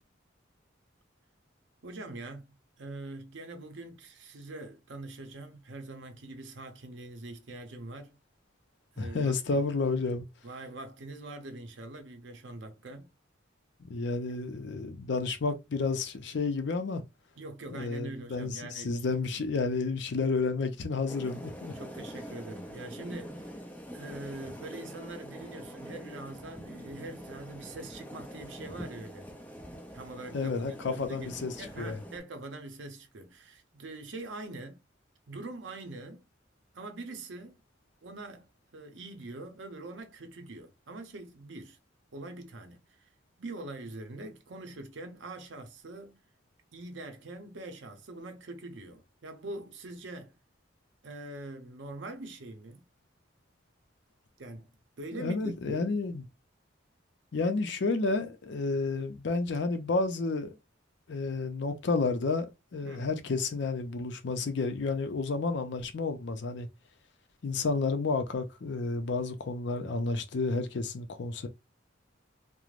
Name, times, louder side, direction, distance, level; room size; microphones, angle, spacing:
voice 1, 1.8-8.2 9.0-9.7 10.4-13.1 17.4-19.1 21.7-23.5 23.9-29.3 29.9-34.8 35.3-36.2 36.7-37.6 38.0-41.8 42.1-43.1 43.4-46.2 46.7-50.3 51.0-52.8 54.4-55.9 62.8-63.1, right 2 dB, 70° right, 0.6 m, -43 dB
voice 2, 9.0-10.3 13.8-17.0 17.7-21.7 30.3-32.0 55.2-56.2 57.3-60.6 61.1-62.5 62.7-66.7 67.4-71.5, left 3 dB, 65° left, 0.5 m, -31 dB
sound 1, 21.1-32.2, equal, 10° left, 0.5 m, -44 dB
3.1 x 2.0 x 2.4 m
head